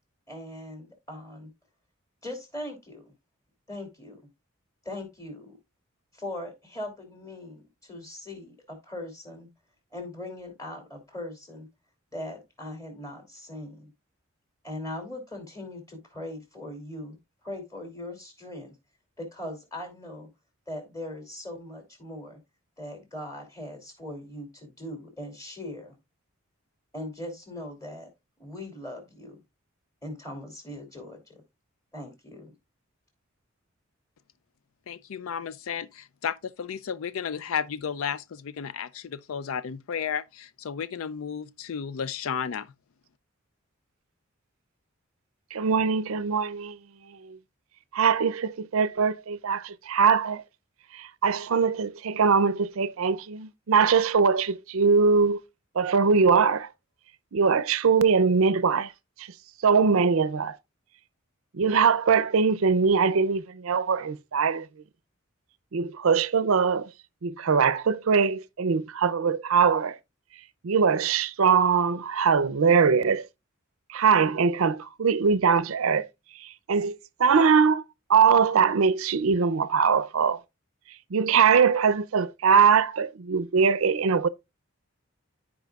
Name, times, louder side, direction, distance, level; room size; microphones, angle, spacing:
voice 1, 0.3-1.5 2.2-3.1 3.7-4.2 4.8-5.6 6.1-9.5 9.9-11.7 12.1-13.9 14.6-17.2 17.4-18.7 19.2-20.3 20.7-22.4 22.8-25.9 26.9-28.1 28.4-29.4 30.0-31.3 31.9-32.5, left 1 dB, 15° left, 2.7 m, -40 dB
voice 2, 34.9-42.7, left 7 dB, 75° left, 0.4 m, -33 dB
voice 3, 45.5-46.8 47.2-47.4 47.9-50.4 50.9-55.4 55.8-56.7 57.3-58.9 59.2-59.3 59.6-60.6 61.5-64.7 65.7-66.9 67.2-70.0 70.6-73.2 73.9-76.1 76.4-77.8 78.1-80.4 81.1-84.3, right 5 dB, 80° right, 0.5 m, -22 dB
14.0 x 4.9 x 2.3 m
head